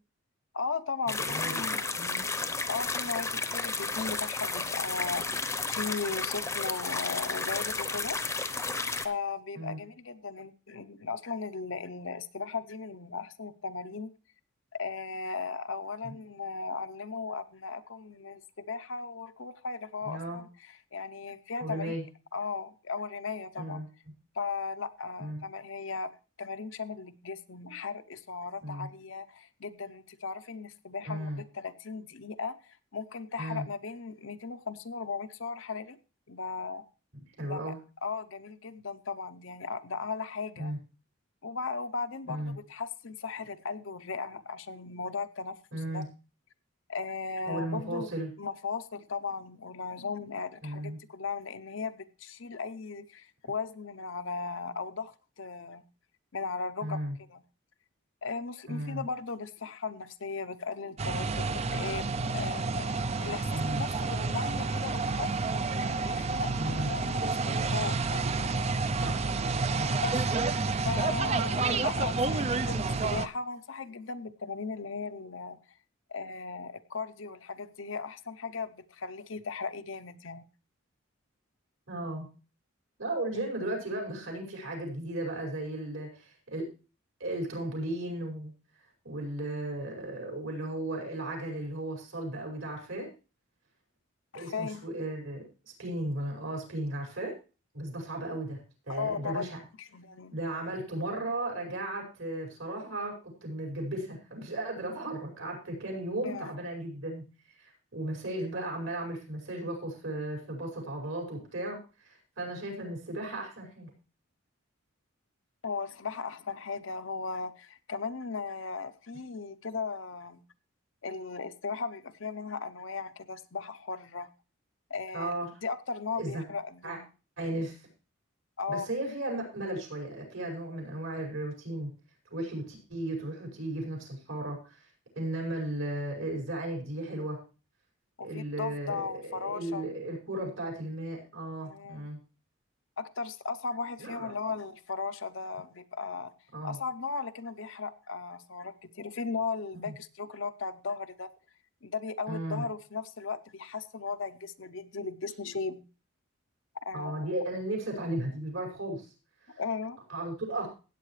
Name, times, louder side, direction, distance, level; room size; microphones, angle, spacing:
voice 1, 0.5-2.0 2.7-8.2 8.9-14.1 14.7-21.9 22.3-23.8 24.3-26.1 26.4-36.0 36.3-36.8 37.4-37.7 38.0-40.7 41.4-46.1 46.9-55.8 56.3-57.0 57.3-57.4 58.2-62.9 63.2-68.5 69.9-70.6 70.8-75.6 76.1-80.4 94.3-94.8 98.9-99.5 99.8-100.4 106.2-106.5 115.6-120.4 121.0-124.3 124.9-125.3 125.6-127.1 128.6-128.9 138.2-139.9 141.6-142.1 143.0-146.3 146.6-151.3 151.8-155.8 156.8-157.3 159.6-160.0, left 4 dB, 70° left, 0.8 m, -37 dB
sound 1, 1.1-9.1, left 3 dB, 15° left, 0.8 m, -32 dB
voice 2, 1.3-1.6 2.0-2.2 9.5-9.8 16.0-16.1 20.0-20.4 21.6-22.0 23.6-23.9 25.2-25.4 28.6-28.9 31.1-31.4 33.4-33.6 37.4-37.8 40.6-40.8 42.3-42.5 45.7-46.0 47.5-48.3 50.6-51.0 56.8-57.1 58.7-59.0 63.5-63.9 66.6-66.9 69.0-69.2 69.7-70.0 81.9-82.3 83.0-86.7 87.2-88.5 89.0-93.1 94.3-97.3 97.7-98.6 98.9-99.6 100.3-103.1 103.4-107.2 107.6-111.8 112.0-113.9 125.1-125.5 126.2-126.4 126.8-127.0 127.4-127.8 128.7-131.9 132.3-134.8 135.2-137.4 138.2-139.0 139.3-142.2 144.0-144.3 146.5-146.8 149.7-149.9 152.3-152.6 156.9-159.0 159.5-159.6 160.1-160.7, right 1 dB, 75° right, 5.6 m, -35 dB
sound 2, 61.0-73.3, right 3 dB, 30° right, 0.4 m, -29 dB
16.5 x 9.0 x 3.2 m
head